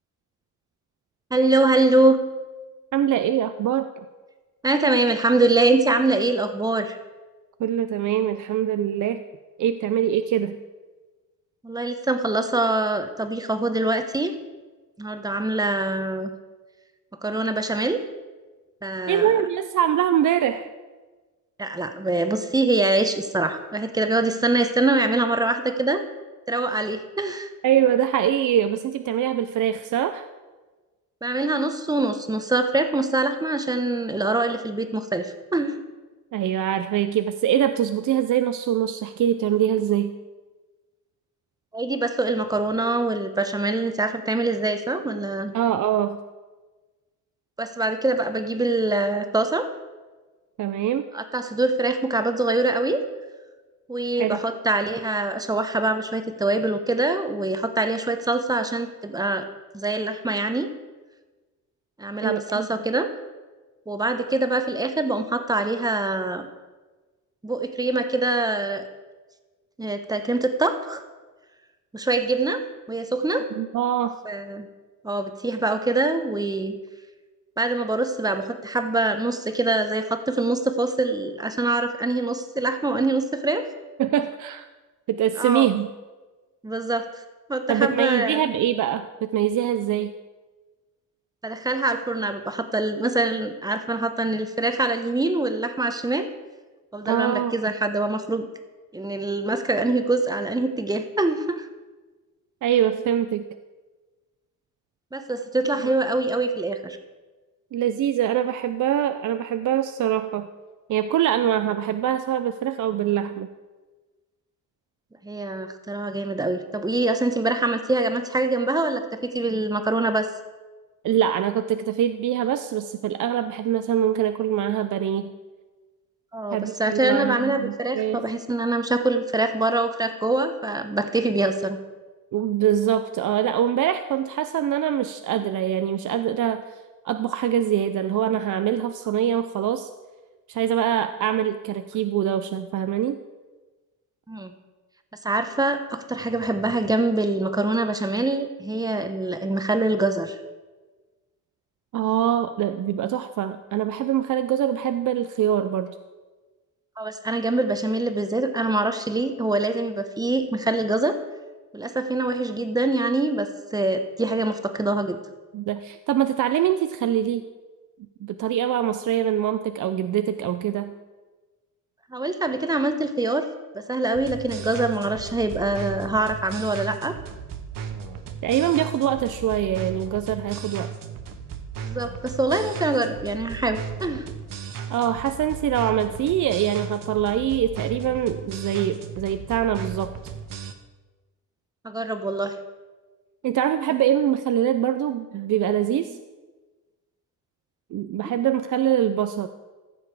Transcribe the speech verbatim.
هلو هلو. عاملة ايه اخبارك؟ انا تمام الحمد لله، انتي عامله ايه الاخبار؟ كله تمام الحمد لله. ايه بتعملي ايه كده؟ والله لسه مخلصه طبيخ اهو دلوقتي. النهارده عامله مكرونه بشاميل. ف... ايه ده انا لسه عاملاها امبارح. لا لا، بصي هي عيش الصراحه، الواحد كده بيقعد يستنى يستنى ويعملها مره واحده كده تروق عليه. ايوه ده حقيقي، بس انتي بتعمليها بالفراخ صح؟ بعملها نص ونص، نصها فراخ ونصها لحمه عشان الاراء اللي في البيت مختلفه. ايوه عارفاكي، بس ايه ده بتظبطيها ازاي نص ونص؟ احكيلي بتعمليها ازاي. عادي بسلق المكرونه والبشاميل، انت عارفه بتعمل ازاي صح ولا؟ اه اه. بس بعد كده بقى بجيب الطاسه، تمام. اقطع صدور فراخ مكعبات صغيره قوي، حلو. وبحط عليها اشوحها بقى بشويه التوابل وكده، ويحط عليها شويه صلصه عشان تبقى زي اللحمه يعني، اعملها ايوه بالصلصه ايوه. وكده. وبعد كده بقى في الاخر بقوم حاطه عليها بق كريمه كده، آه، بتاع كريمه الطبخ، وشويه جبنه وهي سخنه. ف اه. اه بتسيح بقى وكده. وبعد ما برص بقى بحط حبه نص كده زي خط في النص فاصل عشان اعرف انهي نص لحمه وانهي نص فراخ. اه بتقسميها؟ بالظبط. بحط طب حبه. بتميزيها بايه بقى؟ بتميزيها ازاي؟ بدخلها على الفرن، ببقى حاطه ال- مثلا عارفه انا حاطه ان الفراخ على اليمين واللحمه على الشمال، وافضل بقى مركزه اه. لحد ما مخرج ان الماسكه انهي جزء على انهي اتجاه. ايوه فهمتك. بس بس بتطلع حلوه قوي قوي في الاخر. لذيذة، أنا بحبها أنا بحبها الصراحة. يعني بكل أنواعها بحبها، سواء بالفراخ أو باللحمة. هي اختراع جامد قوي. طب قولي لي، اصلا انت امبارح عملتيها عملتي حاجه جنبها ولا اكتفيتي بالمكرونه بس؟ لا أنا كنت اكتفيت بيها بس بس في الأغلب بحب مثلا ممكن أكل معاها بانيه. اه بحب بس أكل عشان انا معاها بعملها بالفراخ فراخ. فبحس ان انا مش هاكل فراخ بره وفراخ جوه، فبكتفي بيها الصراحه. بالظبط اه. لا وامبارح كنت حاسة إن أنا مش قادرة، يعني مش قادرة أطبخ حاجة زيادة، اللي هو أنا هعملها في صينية وخلاص. مش عايزة بقى أعمل كراكيب ودوشة، فاهماني؟ مم. بس عارفه اكتر حاجه بحبها جنب المكرونه بشاميل هي المخلل الجزر. اه ده بيبقى تحفة. أنا بحب مخلل الجزر وبحب الخيار برضو. اه بس انا جنب البشاميل بالذات انا معرفش ليه هو لازم يبقى فيه مخلي جزر. للاسف هنا وحش جدا يعني، بس دي حاجه مفتقداها جدا. ده طب ما تتعلمي انتي تخلليه بطريقة بقى مصرية من مامتك أو جدتك أو كده. حاولت قبل كده عملت الخيار، بس سهل قوي، لكن الجزر معرفش هيبقى هعرف اعمله ولا لا. تقريبا بياخد وقت شوية، يعني الجزر هياخد وقت. بالظبط، بس والله ممكن اجرب يعني، هحاول. اه حاسة انتي لو عملتيه يعني هتطلعيه تقريبا زي زي بتاعنا بالظبط. هجرب والله. انت عارفة بحب ايه من المخللات برضو؟ بيبقى لذيذ. بحب مخلل البصل.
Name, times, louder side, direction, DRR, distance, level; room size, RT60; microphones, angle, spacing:
voice 1, 1.3-2.2 4.6-7.0 11.6-14.3 15.0-16.3 17.2-18.0 18.8-19.3 21.6-26.0 26.5-27.5 31.2-35.8 41.7-45.5 47.6-49.7 51.1-53.0 53.9-59.5 59.7-60.7 62.0-63.1 63.9-66.5 67.4-68.9 69.8-71.0 71.9-73.5 74.2-74.7 75.0-76.8 77.6-83.7 85.4-85.7 86.6-87.1 87.5-88.4 91.4-96.3 96.9-98.5 98.9-101.7 105.1-107.0 115.2-120.3 126.3-131.8 144.3-144.5 145.2-150.4 157.0-161.2 161.7-165.2 172.1-173.4 173.7-177.1 181.8-184.3 191.8-192.6, right 2 dB, 10° right, 8 dB, 0.9 m, -24 dB
voice 2, 2.9-4.1 7.6-9.2 9.6-10.6 19.1-20.7 27.6-30.3 36.3-40.1 45.5-46.2 50.6-51.1 54.1-54.4 62.2-62.7 73.6-74.2 84.0-84.7 85.1-85.9 87.7-90.1 97.0-97.5 102.6-103.4 107.7-110.5 110.9-113.5 121.0-125.3 126.5-128.2 132.3-136.8 137.0-139.9 140.5-143.2 151.9-155.9 165.5-167.5 168.2-170.9 178.4-180.9 184.9-190.1 193.4-196.2 197.9-199.5, right 10 dB, 65° right, 10 dB, 0.5 m, -23 dB
sound 1, 174.1-190.7, right 7 dB, 90° right, 1.0 m, -36 dB
14.5 x 7.1 x 4.7 m, 1.3 s
cardioid pair, 125°, 33 cm